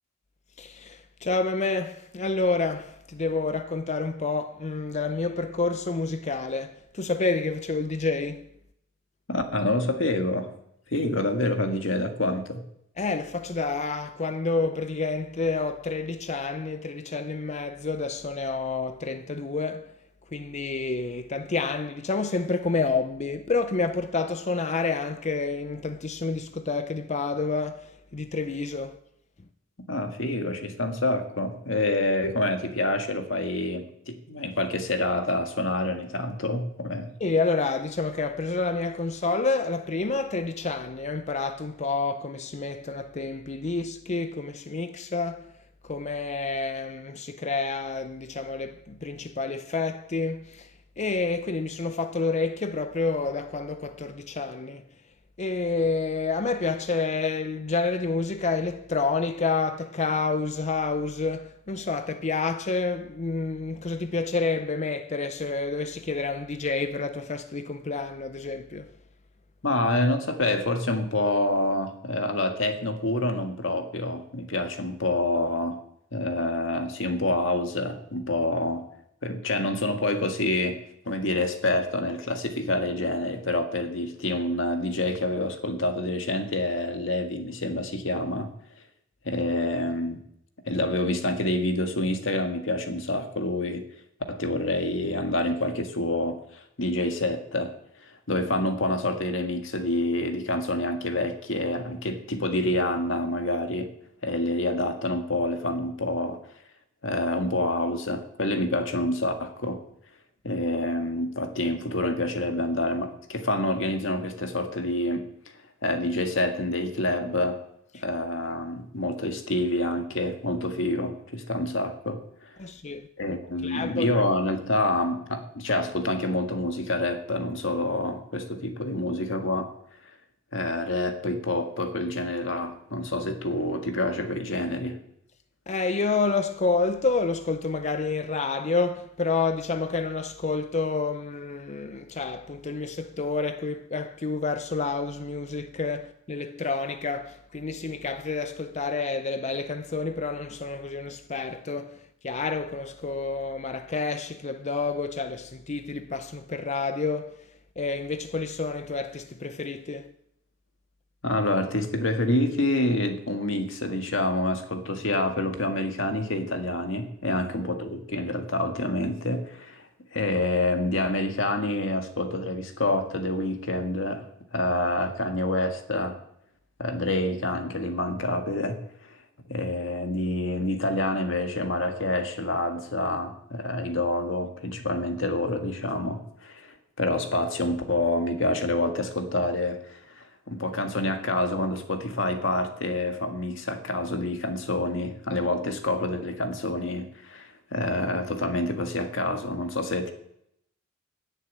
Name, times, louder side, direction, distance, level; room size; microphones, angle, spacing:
voice 1, 0.6-8.5 13.0-20.0 20.3-29.0 37.2-45.5 45.8-54.8 55.4-68.9 117.9-118.0 122.6-123.1 123.6-124.2 135.7-157.5 157.8-160.1 167.3-167.4, left 4 dB, 35° left, 0.6 m, -29 dB
voice 2, 9.3-10.5 10.9-12.6 29.9-37.1 69.6-75.8 76.1-78.9 79.2-80.8 81.1-88.5 89.3-90.2 90.7-93.9 94.3-97.7 98.3-103.9 104.2-106.4 107.0-109.8 110.4-115.2 115.8-117.6 118.0-122.5 123.2-129.7 130.5-135.0 161.2-169.8 170.1-174.3 174.5-176.2 176.8-179.1 179.5-200.1, left 2 dB, 80° left, 1.8 m, -27 dB
10.5 x 9.1 x 8.6 m
head